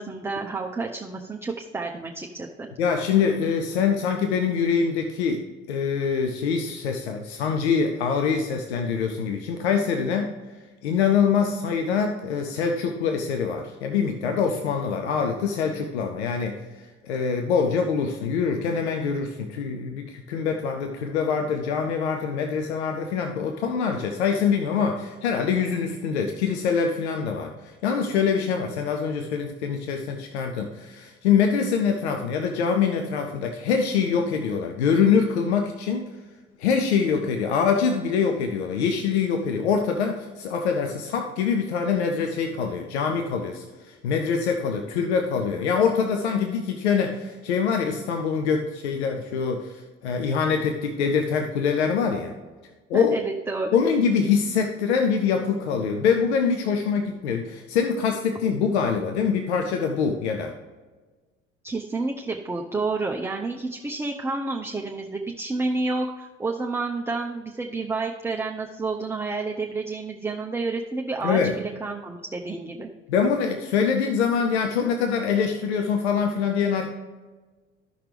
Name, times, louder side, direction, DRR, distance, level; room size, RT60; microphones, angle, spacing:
voice 1, 0.0-2.7 52.9-53.8 61.6-72.9, right 3 dB, 5° right, 1 dB, 0.7 m, -30 dB
voice 2, 2.8-10.3 10.8-36.1 36.6-52.3 52.9-53.2 53.7-60.5 71.2-71.6 73.1-76.9, left 6 dB, 70° left, 4 dB, 0.8 m, -24 dB
13.5 x 5.8 x 3.4 m, 1.3 s
figure-of-eight pair, 60°, 35 cm